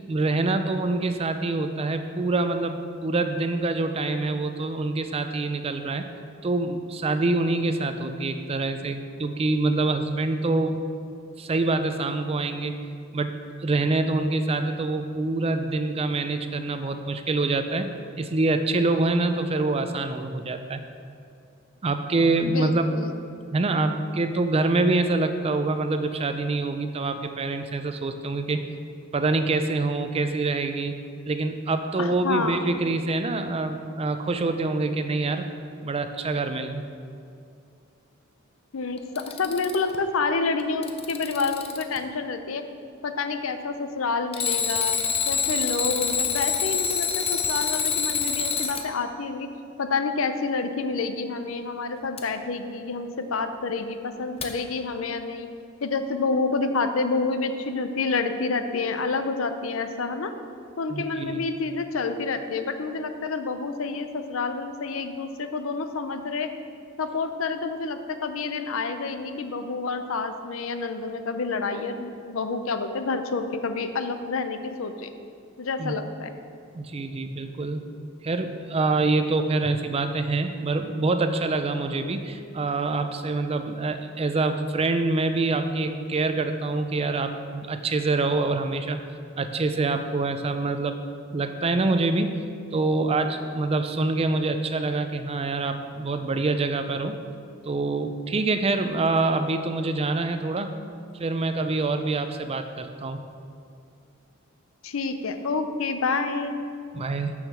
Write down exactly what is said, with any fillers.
रहना तो उनके साथ ही होता है, पूरा मतलब पूरा दिन का जो टाइम है वो तो उनके साथ ही निकल रहा है। तो शादी उन्हीं के साथ होती है एक तरह से, क्योंकि मतलब हस्बैंड तो सही बात है शाम को आएँगे, बट रहना तो उनके साथ है, तो वो पूरा दिन का मैनेज करना बहुत मुश्किल हो जाता है। इसलिए अच्छे लोग हैं ना तो फिर वो आसान हो हो जाता है। आपके बिल्कुल। मतलब है ना, आपके तो घर में भी ऐसा लगता होगा, मतलब जब शादी नहीं होगी तब आपके पेरेंट्स ऐसा सोचते होंगे कि पता नहीं कैसे हों, कैसी रहेगी। लेकिन अब तो वो भी हाँ। बेफ़िक्री से है ना अ अ, खुश होते होंगे कि नहीं यार बड़ा अच्छा घर मिला। हुँ, स सब मेरे को लगता है सारी लड़कियों के परिवार को इसका टेंशन रहती है, पता नहीं कैसा ससुराल मिलेगा, कैसे लोग होंगे। वैसे ही मुझे लगता है ससुराल वालों के मन में भी ऐसी बातें आती होंगी, पता नहीं कैसी लड़की मिलेगी हमें, हमारे साथ बैठेगी, हमसे बात करेगी, पसंद करेगी हमें या नहीं। ये जैसे बहुओं को दिखाते हैं, बहुएँ भी अच्छी नहीं होती, लड़ती रहती हैं, अलग हो जाती हैं, ऐसा है ना? तो उनके मन में भी ये जी। चीज़ें चलती रहती है। बट मुझे लगता है अगर बहू सही है, ससुराल वाले सही है, एक-दूसरे को दोनों समझ रहे, सपोर्ट करे, तो मुझे लगता है कभी ये दिन आएगा ही नहीं कि बहू और सास में या नंदों में कभी लड़ाई है, बहू क्या बोलते हैं घर छोड़ के कभी अलग रहने की सोचे। मुझे ऐसा हुँ। लगता है। जी, जी, बिल्कुल। ख़ैर अ, ये तो ख़ैर ऐसी बातें हैं, पर बहुत अच्छा लगा मुझे भी अ, आपसे मतलब अ, एज़ अ फ्रेंड मैं भी आपकी केयर करता हूँ कि यार आप अच्छे से रहो और हमेशा अच्छे से आपको ऐसा मतलब लगता है ना मुझे भी। तो आज मतलब सुन के मुझे अच्छा लगा कि हाँ यार आप बहुत बढ़िया जगह पर हो। तो ठीक है ख़ैर अ, अभी तो मुझे जाना है थोड़ा, फिर मैं कभी और भी आपसे बात करता हूँ। ठीक है, ओके, बाय। बाय।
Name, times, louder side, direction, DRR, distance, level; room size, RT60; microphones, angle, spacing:
voice 1, 0.0-6.0 6.4-10.8 11.4-12.7 13.1-13.3 13.6-20.8 21.8-22.9 23.5-28.6 29.1-30.9 31.3-35.5 35.8-36.8 60.9-61.5 75.8-75.9 76.7-77.8 78.2-89.0 89.4-91.0 91.3-92.4 92.7-97.2 97.7-100.8 101.2-103.2 106.9-107.3, right 3 dB, 30° right, 8 dB, 0.4 m, -25 dB
voice 2, 22.5-23.1 32.0-32.6 38.7-42.6 43.0-45.0 45.3-49.5 49.8-55.5 55.8-60.3 60.8-66.5 67.0-75.1 75.6-76.3 104.8-106.6, left 4 dB, 70° left, 8 dB, 0.6 m, -28 dB
Alarm, 39.0-40.0 40.6-42.0 44.3-48.9 52.2-52.3 54.4-54.5, left 6 dB, 30° left, 0.6 m, -26 dB
6.5 x 6.4 x 6.1 m, 2.4 s
head